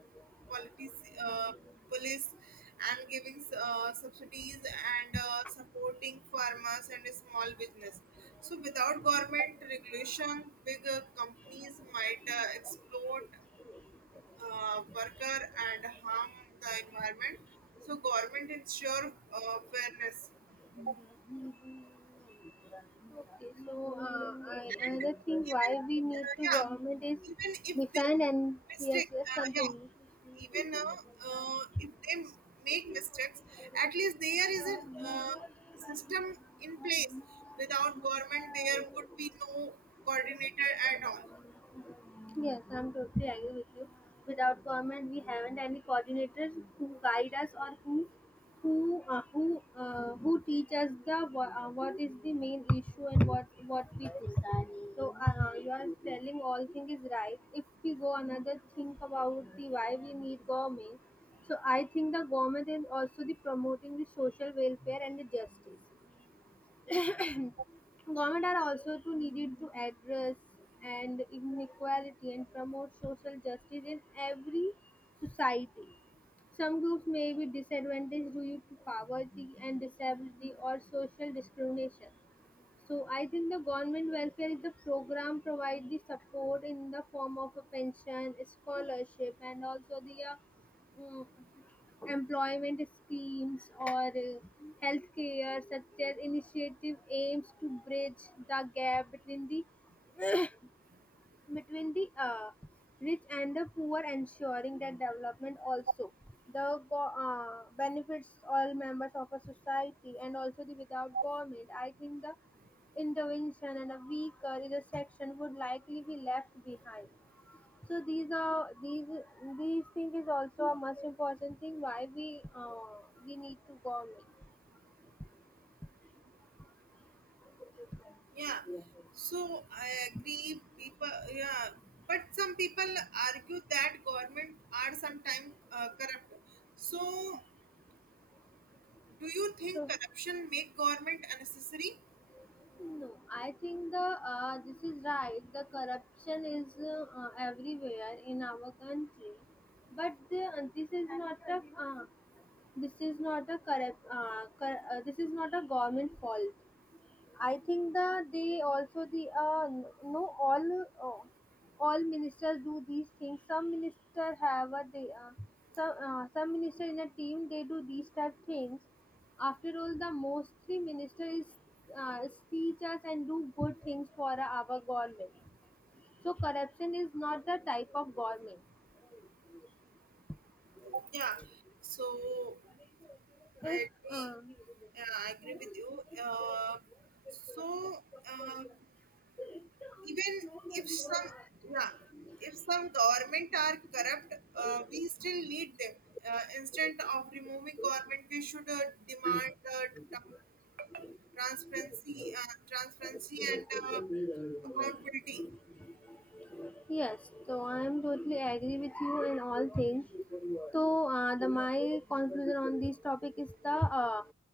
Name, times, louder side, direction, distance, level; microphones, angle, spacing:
voice 1, 0.5-1.6 1.9-2.2 2.8-7.9 8.5-12.6 12.9-13.2 14.4-17.4 17.9-20.2 20.8-21.0 24.8-25.0 25.6-25.7 26.1-26.7 27.2-28.0 28.9-29.7 30.4-32.3 32.6-35.4 35.9-36.4 36.6-37.1 37.6-39.8 40.1-41.3 111.1-111.3 128.4-128.7 129.2-131.8 132.1-136.2 136.8-137.4 139.2-142.0 180.8-181.4 181.9-182.6 183.6-184.3 185.0-186.8 187.6-188.7 190.0-190.4 190.7-191.3 191.6-192.0 192.4-196.0 196.2-200.2 200.8-201.0 201.4-204.0 204.7-205.4, right 6 dB, 45° right, 2.9 m, -36 dB
voice 2, 21.3-21.8 22.7-22.8 23.4-27.2 27.7-29.9 30.5-30.9 32.9-33.0 33.6-33.7 34.6-35.5 35.8-36.0 36.8-37.2 37.5-37.6 38.4-38.8 42.2-43.9 44.3-48.1 48.6-61.0 61.5-65.5 66.9-67.5 68.1-70.3 70.8-74.7 75.4-75.7 76.6-78.6 78.9-81.9 82.9-88.3 88.7-90.4 91.0-91.2 92.0-99.6 100.2-100.5 101.5-102.5 103.0-105.8 106.5-109.3 109.7-112.3 113.0-117.1 117.9-123.5 123.8-124.1 128.7-128.8 139.7-139.9 142.8-146.0 146.3-149.3 150.0-152.1 152.8-156.5 157.4-161.2 161.8-165.3 165.8-168.8 169.4-171.4 171.9-175.3 176.2-178.6 183.6-183.8 184.1-184.4 185.5-185.7 186.4-186.6 187.5-187.6 188.4-188.5 189.4-189.9 190.5-191.4 194.6-195.0 197.8-197.9 199.2-199.4 201.8-201.9 202.2-202.4 203.4-204.9 205.3-205.5 206.3-207.2 207.5-214.2, left 1 dB, 5° left, 4.0 m, -36 dB
head